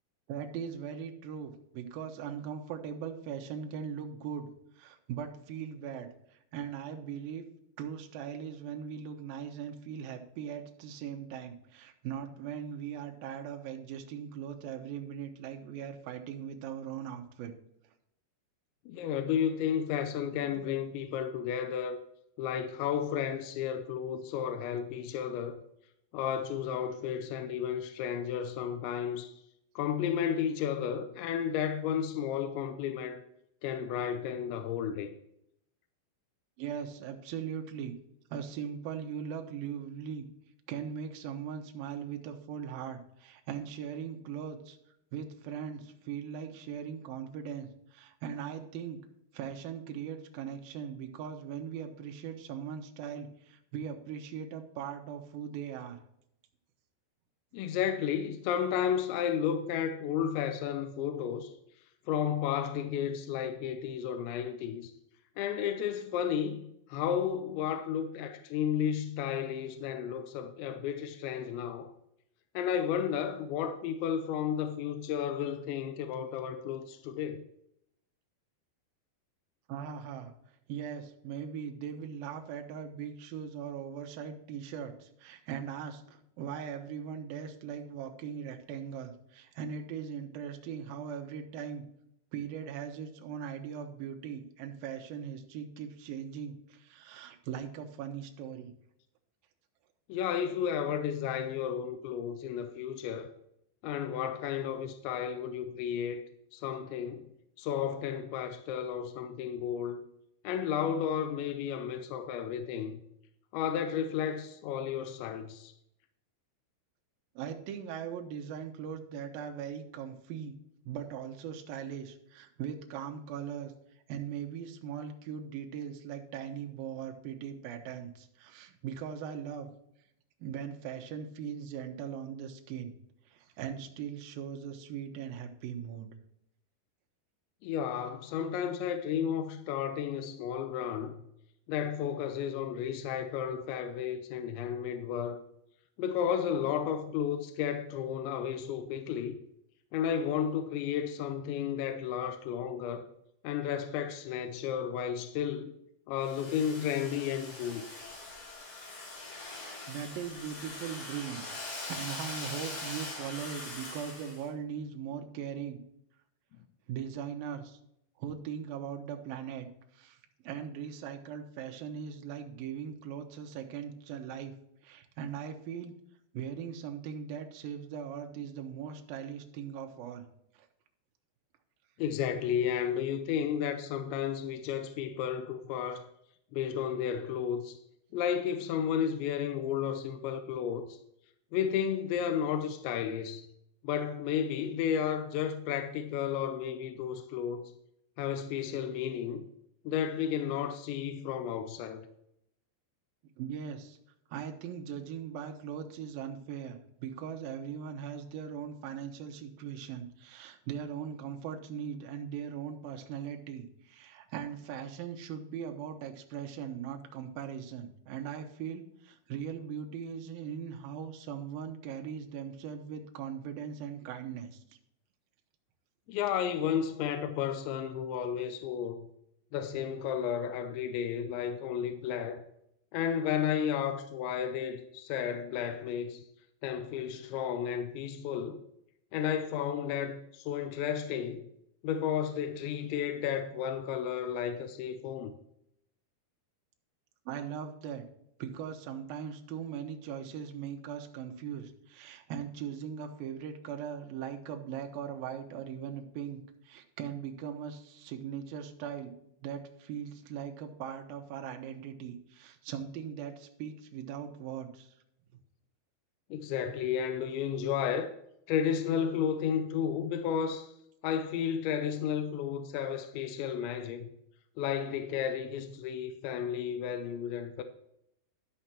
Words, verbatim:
That is very true because uncomfortable fashion can look good but feel bad. And I believe true style is when we look nice and feel happy at the same time, not when we are tired of adjusting clothes every minute like we are fighting with our own outfit. Yeah, do you think fashion can bring people together, like how friends share clothes or help each other, or choose outfits, and even strangers sometimes compliment each other, and that one small compliment can brighten the whole day. Yes, absolutely. A simple you look lovely can make someone smile with a full heart, and sharing clothes with friends feel like sharing confidence. And I think fashion creates connection because when we appreciate someone's style, we appreciate a part of who they are. Exactly. Sometimes I look at old-fashioned photos from past decades like eighties or nineties, and it is funny how what looked extremely stylish then looks a, a bit strange now. And I wonder what people from the future will think about our clothes today. Haha, yes, maybe they will laugh at our big shoes or oversized t-shirts and ask why everyone dressed like walking rectangles. And it is interesting how every time period has its own idea of beauty and fashion history keeps changing like a funny story. Yeah, if you ever design your own clothes in the future, and what kind of style would you create? Something soft and pastel, or something bold and loud, or maybe a mix of everything, or that reflects all your sides. I think I would design clothes that are very comfy but also stylish with calm colors and maybe small cute details like tiny bow or pretty patterns because I love when fashion feels gentle on the skin and still shows a sweet and happy mood. Yeah, sometimes I dream of starting a small brand that focuses on recycled fabrics and handmade work because a lot of clothes get thrown away so quickly, and I want to create something that lasts longer and respects nature while still uh, looking trendy and cool. That is beautiful dream and I hope you follow it because the world needs more caring designers who think about the planet. And recycled fashion is like giving clothes a second ch- life. And I feel wearing something that saves the earth is the most stylish thing of all. Exactly, and do you think that sometimes we judge people too fast based on their clothes? Like if someone is wearing old or simple clothes, we think they are not stylish, but maybe they are just practical, or maybe those clothes have a special meaning that we cannot see from outside. Yes, I think judging by clothes is unfair because everyone has their own financial situation, their own comfort need, and their own personality. And fashion should be about expression, not comparison. And I feel real beauty is in how someone carries themselves with confidence and kindness. Yeah, I once met a person who always wore the same color every day, like only black. And when I asked why, they said black makes them feel strong and peaceful. And I found that so interesting because they treated that one color like a safe home. I love that because sometimes too many choices make us confused, and choosing a favorite color like a black or white or even a pink can become a signature style that feels like a part of our identity, something that speaks without words. Exactly. And do you enjoy traditional clothing too? Because I feel traditional clothes have a special magic, like they carry history, family, values, and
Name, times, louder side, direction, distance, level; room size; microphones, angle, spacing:
voice 1, 0.3-4.5 4.8-6.1 6.5-7.4 7.8-17.5 20.3-20.7 36.6-37.9 38.3-40.2 40.7-44.8 45.1-49.0 49.3-56.0 79.7-80.3 80.7-91.9 92.3-98.7 117.4-120.5 120.9-123.7 124.1-129.7 130.4-133.0 133.3-136.2 159.9-165.8 166.9-167.8 168.2-169.7 169.9-174.5 174.8-175.9 176.3-180.3 180.5-180.7 203.4-204.0 204.3-224.6 247.3-248.0 248.4-259.1 259.4-264.9, right 8 dB, 70° right, 2.3 m, -40 dB
voice 2, 18.9-22.0 22.4-25.6 26.1-29.3 29.8-33.2 33.6-35.1 57.5-61.5 62.1-64.9 65.4-71.9 72.5-77.4 100.1-103.3 103.8-106.2 106.5-107.3 107.6-110.0 110.4-113.0 113.5-115.7 137.6-141.2 141.7-145.4 146.0-149.4 149.9-153.1 153.4-155.8 156.1-157.8 182.0-186.1 186.5-187.8 188.1-191.0 191.5-193.5 193.8-197.7 198.2-199.5 199.9-202.1 226.1-229.1 229.5-232.4 232.9-236.2 236.6-238.6 239.1-241.4 241.8-245.3 266.3-268.1 268.5-270.7 271.0-274.1 274.6-277.6, left 8 dB, 80° left, 2.9 m, -32 dB
Domestic sounds home sounds, 156.2-164.5, left 2 dB, 45° left, 1.8 m, -42 dB
12.5 x 5.7 x 4.4 m
omnidirectional pair, 5.3 m